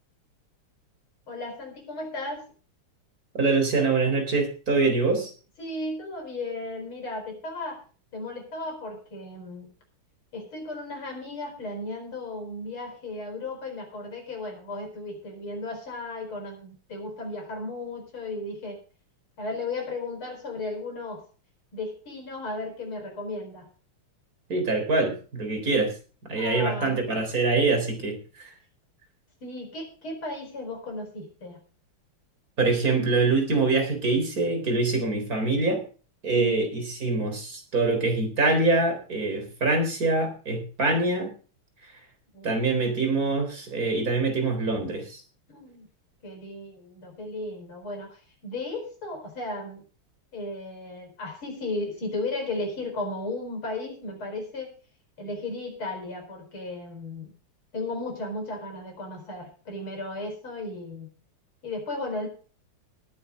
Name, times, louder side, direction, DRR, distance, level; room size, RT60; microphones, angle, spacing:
voice 1, 1.3-2.4 5.6-7.8 8.1-9.7 10.3-18.8 19.4-21.2 21.7-23.7 26.4-27.3 29.4-31.6 36.3-36.7 42.3-42.6 45.5-45.9 46.2-49.8 50.3-54.7 55.2-57.3 57.7-61.1 61.6-62.3, left 2 dB, 80° left, 4 dB, 5.4 m, -35 dB
voice 2, 3.4-5.3 24.5-25.9 26.3-28.5 32.6-35.8 36.2-41.3 42.4-45.2, right 3 dB, 40° right, 5 dB, 4.4 m, -24 dB
19.5 x 9.8 x 3.7 m, 0.39 s
omnidirectional pair, 2.3 m